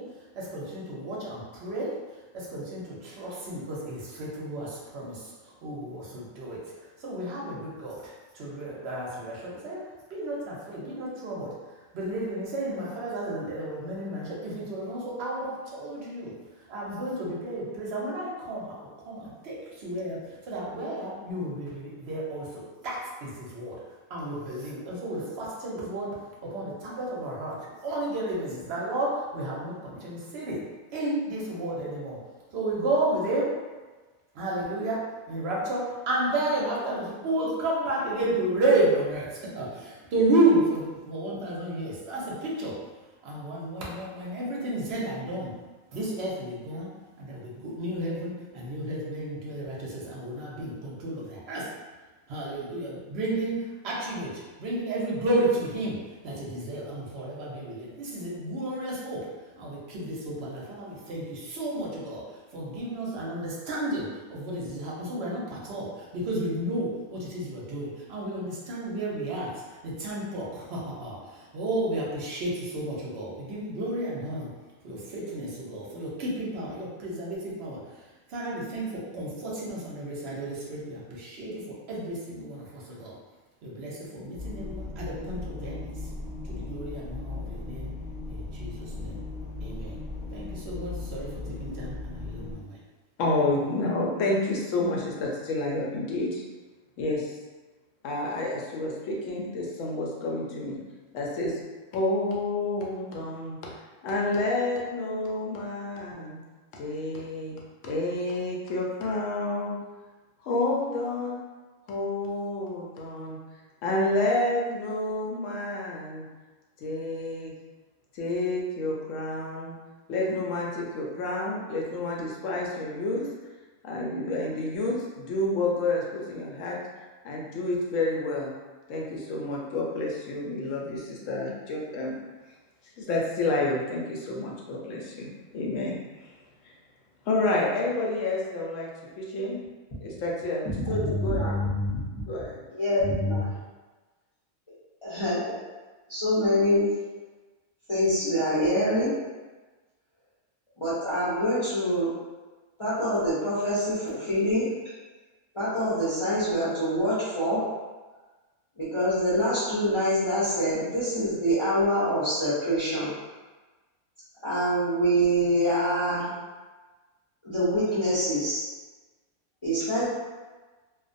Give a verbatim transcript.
Let's continue to watch and pray. Let's continue to trust Him because He is faithful who has promised, who will also do it. So we have a good God to that has reassured. He said, be not afraid, be not troubled. Believe me. He said, in my Father's house there were many mansions. If it was not so, I would have told you. I'm going to prepare a place. And when I come, I will come and take you there, so that where you will be there also. That is His word. And we believe. And so we fasten His word upon the tablet of our heart on a daily basis. That Lord, we have not continued sitting in this world anymore. So we go with Him, hallelujah, in rapture, and then after this, we will come back again to reign on earth, to rule for one thousand years. That's a picture. And when, when, when everything is said and done, this earth will be gone, and there will be new heaven and new earth where into the righteousness, and will not be in control of the earth. Hallelujah. Bringing attribute, bringing every glory to Him that He deserves and forever be with Him. This is a glorious hope, and we keep this hope. And Father, we thank you so much, God, for giving us an understanding of what is happening. So we are not perturbed because we know what it is you are doing, and we understand where we are, the time clock. Oh, we appreciate you so much, God. We give you glory and honor for your faithfulness, God, for your keeping power, your preservative power. Father, we thank you for comforting us on every side of the Spirit. We appreciate you for every single one of us, God. We bless you for meeting everyone at the point of their needs, to the glory and honor of your name. In Jesus' name, amen. Thank you so much. Sorry for taking time. Oh, no, thank you so much, Sister Titilayo. You did. Yes. Uh, as you were speaking, this song was coming to me that says, hold on and let no man take, take your crown. Hold on, hold on, and let no man take, take your crown. Let no man take your crown. Let no one despise your youth. And you are in the youth, do what God has put in your heart and do it very well. Thank you so much. God bless you. We love you, Sister um, Sister Titilayo. Thank you so much. God bless you. Amen. All right. Anybody else that would like to pitch in? Sister Titilayo, go ahead. Go ahead. Yeah. So many things we are hearing. But I'm going to, part of the prophecy fulfilling, part of the signs we are to watch for, because the last two nights that said, this is the hour of separation. And we are the witnesses. He said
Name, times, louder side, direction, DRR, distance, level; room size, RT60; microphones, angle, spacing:
voice 1, 0.0-18.8 19.1-30.6 30.9-32.2 32.5-33.6 34.3-42.8 43.2-45.5 45.9-51.7 52.3-74.5 74.8-83.2 83.6-86.1 86.4-87.9 88.3-89.2 89.6-90.0 90.3-92.8, right 1 dB, 60° right, -4 dB, 0.7 m, -32 dB
sound 1, 84.3-92.5, left 3 dB, 20° right, 0.4 m, -37 dB
voice 2, 93.2-96.4 97.0-97.4 98.0-100.8 101.1-101.6 101.9-103.6 104.0-106.4 106.8-107.6 107.8-109.8 110.4-111.4 111.9-113.4 113.8-116.3 116.8-117.5 118.1-119.7 120.1-123.3 123.8-126.8 127.2-128.5 128.9-132.2 133.0-136.3 136.6-136.7 137.3-138.9 139.2-139.6 140.0-141.6 142.3-142.6, left 2 dB, 70° left, -2 dB, 0.8 m, -29 dB
voice 3, 140.9-142.0 142.7-143.5 145.0-145.6 146.1-146.9 147.9-149.1 150.8-152.2 152.8-154.7 155.5-157.7 158.8-163.1 164.4-166.3 167.4-168.6 169.6-170.1, equal, 40° left, -11 dB, 0.4 m, -25 dB
2.4 x 2.1 x 2.5 m, 1.3 s
omnidirectional pair, 1.5 m